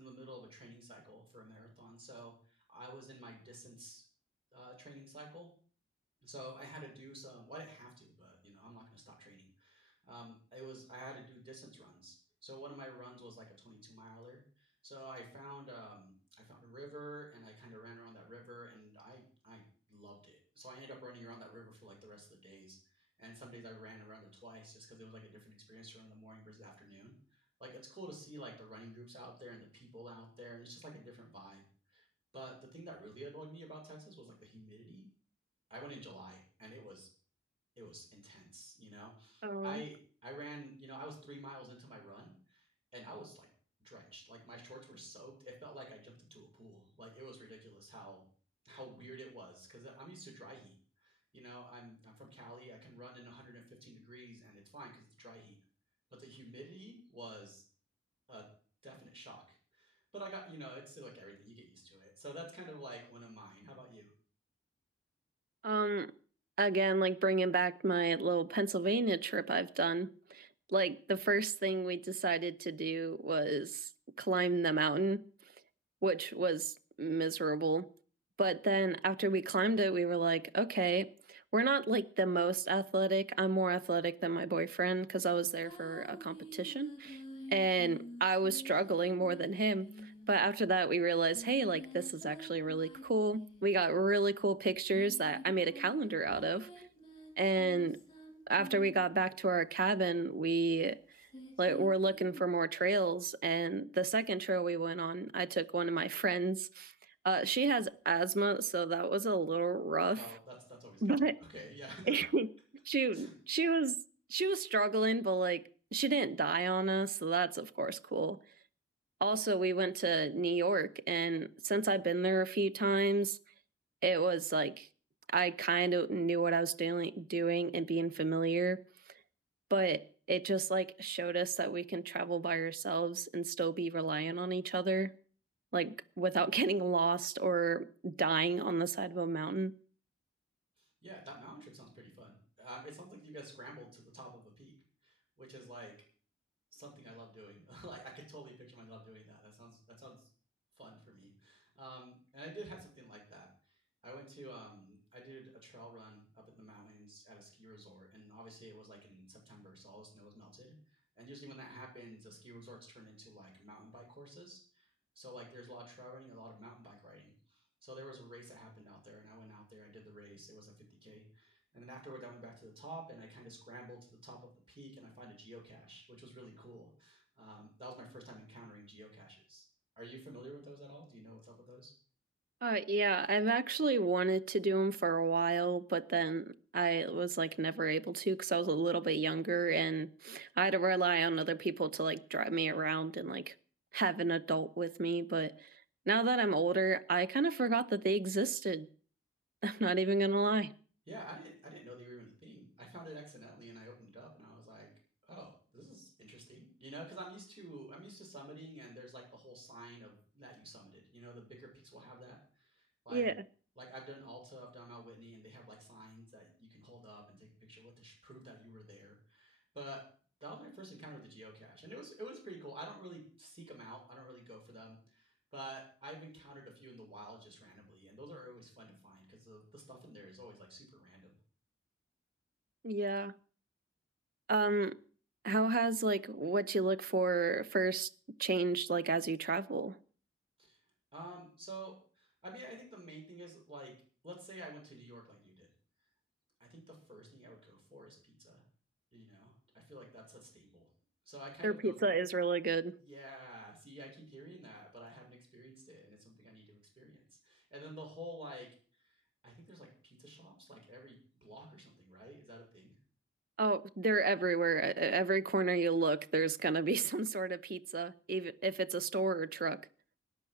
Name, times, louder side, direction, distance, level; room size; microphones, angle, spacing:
voice 1, 0.0-4.0 4.5-5.5 6.2-12.1 12.4-19.6 19.9-27.1 27.6-31.6 31.9-32.0 32.3-35.1 35.7-37.1 37.8-43.5 43.8-48.2 48.6-50.7 51.0-55.6 56.2-57.6 58.3-58.5 58.8-64.1 110.1-112.2 113.1-113.3 140.8-144.7 145.0-145.9 146.7-150.3 150.8-153.5 154.0-160.7 161.2-164.9 165.2-170.7 171.0-179.6 180.0-181.9 201.1-204.9 205.2-213.3 213.8-220.0 220.4-231.3 240.6-240.8 241.1-243.9 244.2-245.7 246.6-248.6 249.1-250.9 251.3-252.1 253.0-258.7 259.0-262.9, right 1 dB, 30° right, 7.6 m, -51 dB
voice 2, 39.4-39.8 65.6-66.1 66.6-73.9 74.2-75.2 76.0-76.7 77.0-77.9 78.4-87.2 87.5-89.9 90.3-96.7 97.4-98.0 98.5-101.0 101.6-106.9 107.2-110.2 111.0-111.4 112.1-112.5 112.9-114.0 114.3-115.6 115.9-118.4 119.2-123.4 124.0-124.9 125.3-128.8 129.7-130.0 130.3-135.1 135.7-139.7 182.6-193.5 193.9-195.5 196.1-198.9 199.6-200.7 213.1-213.3 232.8-233.3 234.5-234.9 235.4-238.1 238.4-240.0 251.6-252.9 263.6-269.8, right 3 dB, 55° right, 0.8 m, -31 dB
sound 1, 85.6-90.6 91.3-93.8 94.7-99.3 101.2-102.4, equal, 25° left, 3.8 m, -49 dB
18.5 x 10.5 x 6.5 m
head